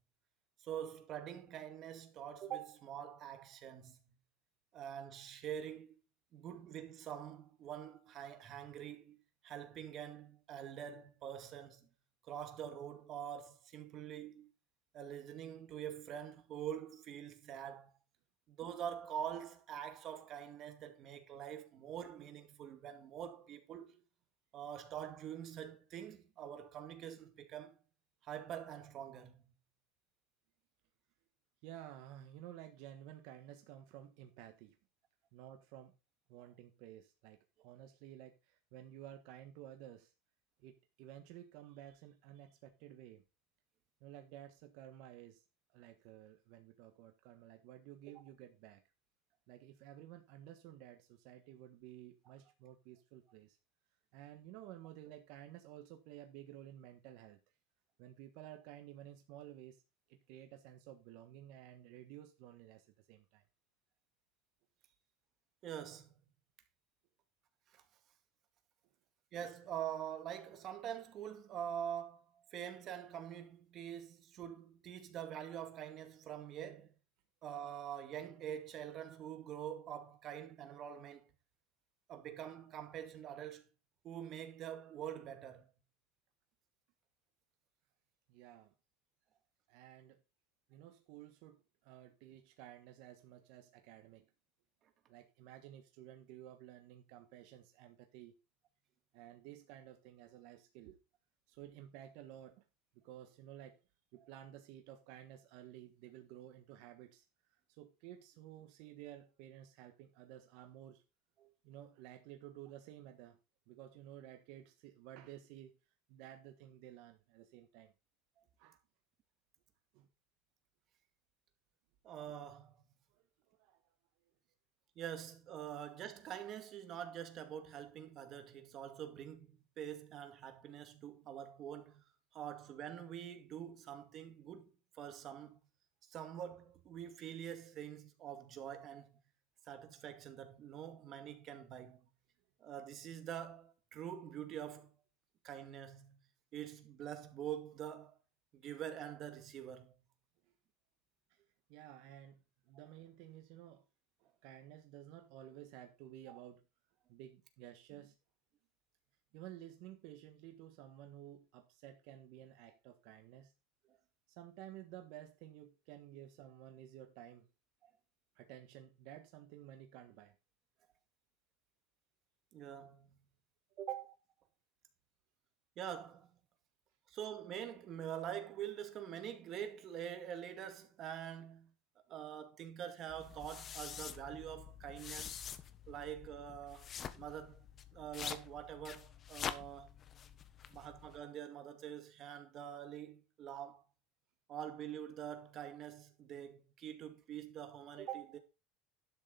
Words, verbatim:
So spreading kindness starts with small actions and sharing good with someone hi- hungry, helping an elder person cross the road, or simply uh, listening to a friend who feels sad. Those are calls acts of kindness that make life more meaningful. When more people uh, start doing such things, our communications become hyper and stronger. Yeah, you know, like genuine kindness come from empathy, not from wanting praise. Like honestly, like when you are kind to others, it eventually come back in unexpected way. You know, like that's the karma is like uh, when we talk about karma, like what you give, you get back. Like if everyone understood that, society would be much more peaceful place. And you know, one more thing, like kindness also play a big role in mental health. When people are kind even in small ways, it create a sense of belonging and reduce loneliness at the same time. Yes. Yes, uh, like sometimes school uh, fames and communities should teach the value of kindness from a uh, young age. Children who grow up kind environment uh, become compassionate adults who make the world better. Yeah, and you know, schools should uh, teach kindness as much as academic. Like imagine if student grew up learning compassion, empathy, and this kind of thing as a life skill, so it impact a lot, because you know, like you plant the seed of kindness early, they will grow into habits. So kids who see their parents helping others are more, you know, likely to do the same at the, because you know that kids see, what they see, that the thing they learn at the same time. Uh, yes, uh, just kindness is not just about helping others. It's also bring peace and happiness to our own hearts. When we do something good for some someone, we feel a sense of joy and satisfaction that no money can buy. Uh, this is the true beauty of kindness. It's bless both the giver and the receiver. Yeah, and the main thing is, you know, kindness does not always have to be about big gestures. Even listening patiently to someone who upset can be an act of kindness. Sometimes the best thing you can give someone is your time, attention. That's something money can't buy. Yeah. Yeah, so main like we'll discuss many great la- leaders and uh, thinkers have taught us the value of kindness, like uh, Mother, uh, like whatever uh, Mahatma Gandhi and Mother Teresa and the Ali Lam all believed that kindness the key to peace, the humanity.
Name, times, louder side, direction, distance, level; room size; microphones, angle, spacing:
voice 1, 0.6-4.1 4.7-6.0 6.3-11.9 12.3-14.5 14.9-17.9 18.5-24.0 24.5-27.8 28.2-29.4 65.6-66.1 67.7-67.8 69.3-76.9 77.4-81.3 82.1-83.7 84.0-85.7 111.4-111.5 122.0-122.8 125.0-132.0 132.3-135.6 136.0-139.2 139.7-142.0 142.6-144.9 145.4-146.2 146.5-148.1 148.5-149.9 156.3-156.4 163.9-164.0 167.8-167.9 172.5-173.2 173.8-174.1 175.8-176.4 177.1-185.4 185.9-187.6 187.9-189.9 190.7-193.8 194.5-198.4, right 10 dB, 45° right, 2.2 m, -45 dB
voice 2, 31.6-34.8 35.3-35.9 36.3-40.1 40.6-43.2 44.0-45.4 45.7-48.8 49.5-53.6 54.1-57.4 58.0-59.8 60.1-63.4 64.8-64.9 88.3-88.7 89.7-90.2 90.7-94.3 95.1-98.4 99.1-101.0 101.5-102.6 102.9-103.8 104.1-107.2 107.8-111.0 111.6-113.4 113.7-115.7 116.1-117.9 118.6-118.8 119.9-120.1 123.1-123.9 150.5-150.6 151.3-151.4 151.7-153.8 154.2-156.6 157.1-158.2 159.3-163.5 164.3-167.5 168.3-170.4 173.7-173.8, right 12 dB, 70° right, 1.6 m, -54 dB
sound 1, 183.1-191.2, left 8 dB, 35° left, 1.2 m, -47 dB
12.0 x 7.0 x 4.0 m
supercardioid pair, 115°, 0 cm